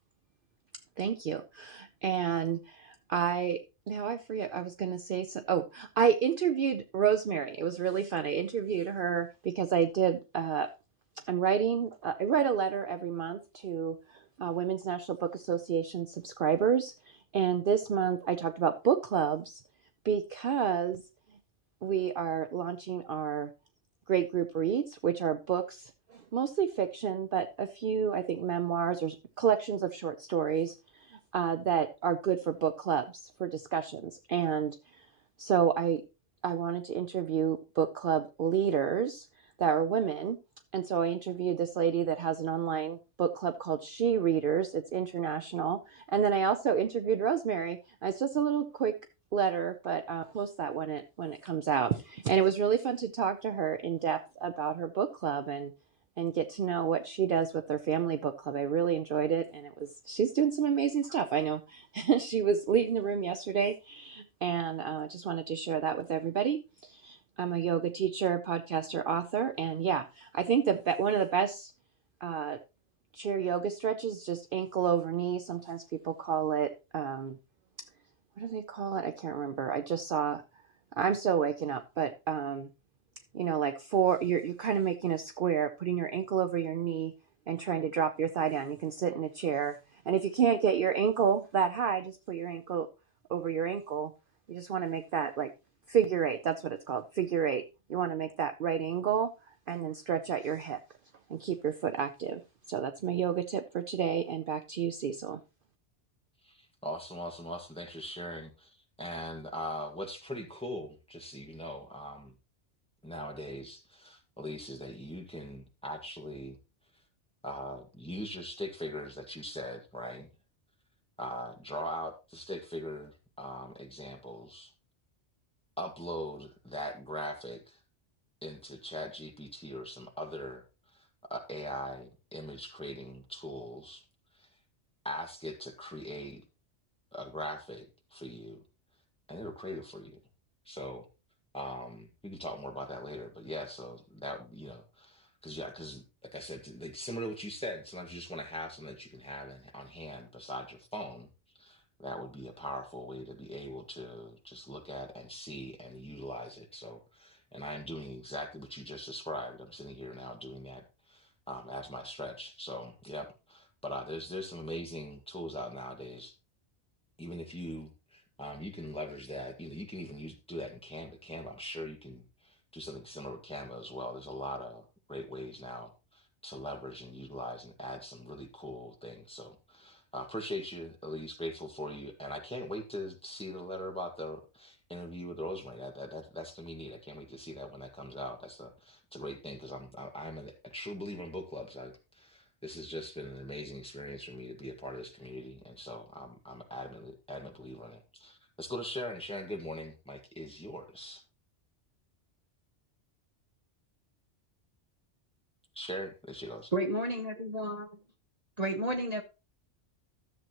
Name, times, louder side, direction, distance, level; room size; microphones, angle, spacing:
voice 1, 1.0-3.6 3.9-10.7 11.3-19.6 20.0-21.0 21.8-23.5 24.1-35.1 35.4-36.0 36.4-39.3 39.6-40.4 40.7-49.0 49.3-55.7 56.2-71.7 72.2-72.6 73.1-77.4 78.4-80.4 81.0-82.7 83.3-87.1 87.5-89.8 90.1-92.9 93.3-94.1 94.5-95.5 95.9-97.6 97.9-99.3 99.7-100.8 101.3-102.4 102.7-105.4, right 8 dB, 55° right, 0.7 m, -30 dB
voice 2, 106.4-112.3 113.0-116.6 117.4-120.3 121.2-124.7 125.8-127.8 128.4-130.6 130.9-134.0 134.3-134.5 135.0-136.4 137.1-137.8 138.1-138.6 139.3-140.2 140.6-141.0 141.5-151.3 151.6-166.3 167.2-201.2 205.7-206.7, equal, 5° left, 1.8 m, -41 dB
voice 3, 206.7-208.0 208.6-209.2, right 1 dB, 35° right, 1.1 m, -32 dB
13.0 x 7.5 x 3.0 m
omnidirectional pair, 1.2 m